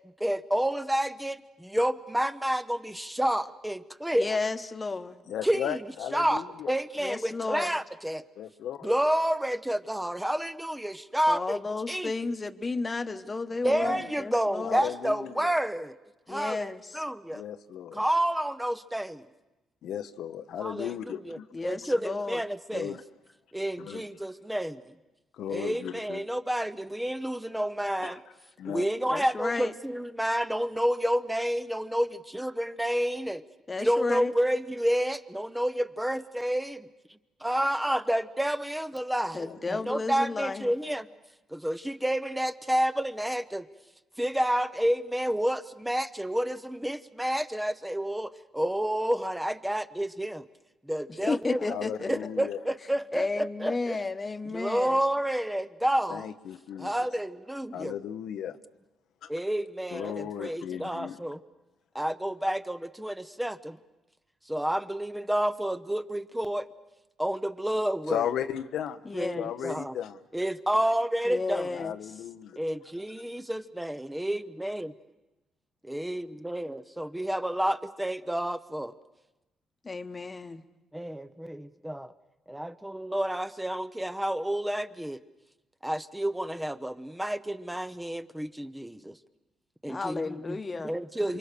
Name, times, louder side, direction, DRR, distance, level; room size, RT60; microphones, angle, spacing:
voice 1, 0.2-4.4 5.4-8.2 8.8-11.6 11.9-12.1 13.6-16.0 16.3-17.4 17.9-19.3 20.6-23.0 23.5-24.8 25.5-28.2 28.6-33.4 33.8-36.9 37.4-41.1 41.5-43.7 44.2-50.5 50.9-51.8 52.1-54.0 54.5-56.3 56.8-58.0 59.3-61.4 61.9-63.8 64.5-66.7 67.2-68.3 69.1-70.0 70.3-71.7 72.6-74.9 75.8-78.9 80.9-82.1 82.5-85.2 85.8-89.2 89.8-90.6 90.8-91.4, right 1 dB, 5° right, 12 dB, 0.8 m, -30 dB
voice 2, 4.1-5.2 7.0-7.7 11.3-14.8 16.3-17.0 21.5-22.4 29.1-29.7 33.7-34.3 39.3-40.7 51.1-52.1 53.1-55.0 69.0-69.5 71.2-71.9 79.8-80.6 89.9-91.0, left 3 dB, 30° left, 11 dB, 1.2 m, -33 dB
voice 3, 5.3-6.7 8.4-8.9 13.6-14.0 14.6-15.5 17.3-18.0 19.8-21.5 22.7-23.0 23.8-24.0 25.3-26.2 28.0-28.2 28.6-28.9 39.5-39.9 51.2-51.4 51.7-52.6 56.1-56.9 57.7-58.6 59.2-59.3 59.9-61.2 68.1-69.0 69.4-70.2 71.7-72.6 91.3-91.4, left 10 dB, 75° left, 9 dB, 0.8 m, -35 dB
28.0 x 24.0 x 6.8 m, 1.0 s
cardioid pair, 90°, 0 cm